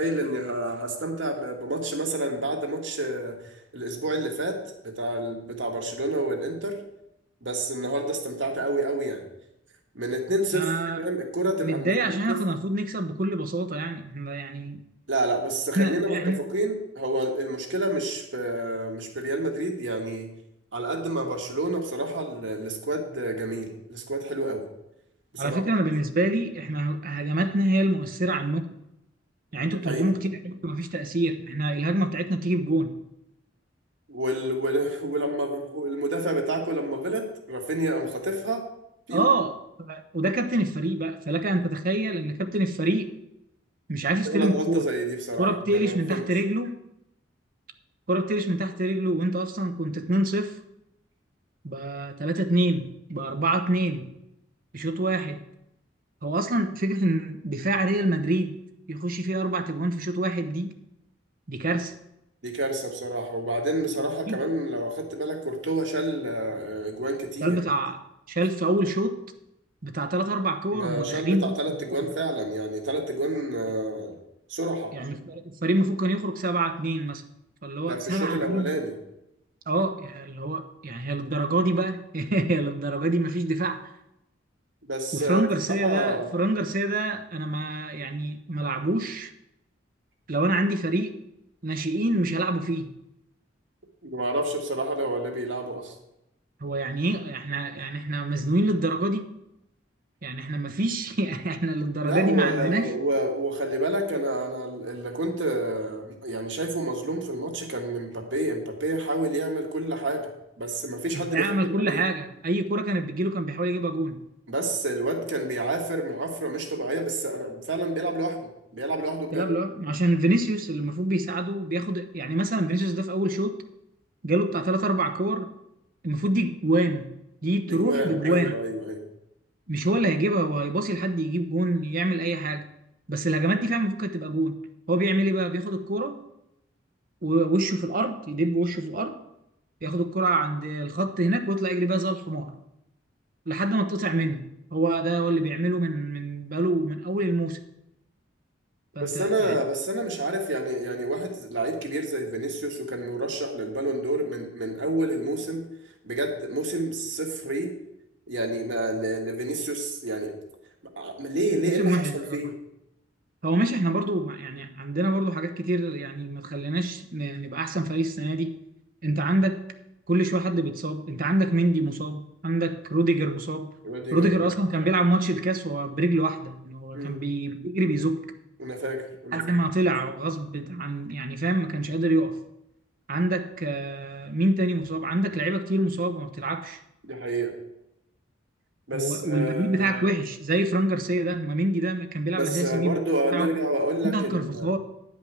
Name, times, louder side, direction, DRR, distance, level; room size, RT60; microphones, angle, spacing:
voice 1, 0.0-4.6 4.8-6.8 7.4-9.2 9.9-10.7 11.0-12.4 15.1-20.3 20.7-24.6 25.3-25.6 29.8-30.1 34.1-38.7 39.1-39.3 44.2-46.2 62.4-67.6 70.7-74.2 74.5-74.9 77.9-78.9 84.9-85.4 85.7-86.3 94.0-95.9 102.0-110.3 110.6-111.5 111.8-112.0 114.5-119.5 127.7-129.0 149.0-155.6 156.0-157.7 158.3-160.3 161.0-162.5 173.8-174.3 176.9-177.2 178.6-179.6 187.0-187.5 188.9-190.1 192.3-194.7, right 1 dB, 85° right, 2 dB, 1.7 m, -28 dB
voice 2, 10.5-11.0 11.6-14.8 15.8-16.4 25.4-28.7 29.5-33.0 39.1-43.1 43.9-44.8 45.4-46.8 48.1-50.5 51.6-54.1 54.7-55.4 56.2-58.6 58.9-60.7 61.5-62.0 64.3-64.4 67.4-68.0 68.3-69.2 69.8-71.8 74.9-77.2 77.6-78.7 79.7-83.8 85.1-89.3 90.3-91.1 91.6-92.9 96.6-99.3 100.2-102.9 111.1-114.2 119.3-123.5 124.2-125.5 126.0-127.1 127.4-128.5 129.7-132.6 133.1-134.6 134.9-136.2 137.2-139.1 139.8-142.5 143.5-147.6 149.0-149.6 161.7-162.5 163.4-168.5 169.0-169.6 170.1-173.7 174.1-178.2 179.3-182.4 183.1-186.8 188.9-193.0 193.3-193.5 194.0-194.8, right 1 dB, 50° right, 7 dB, 0.9 m, -26 dB
10.0 x 5.3 x 8.1 m, 0.82 s
head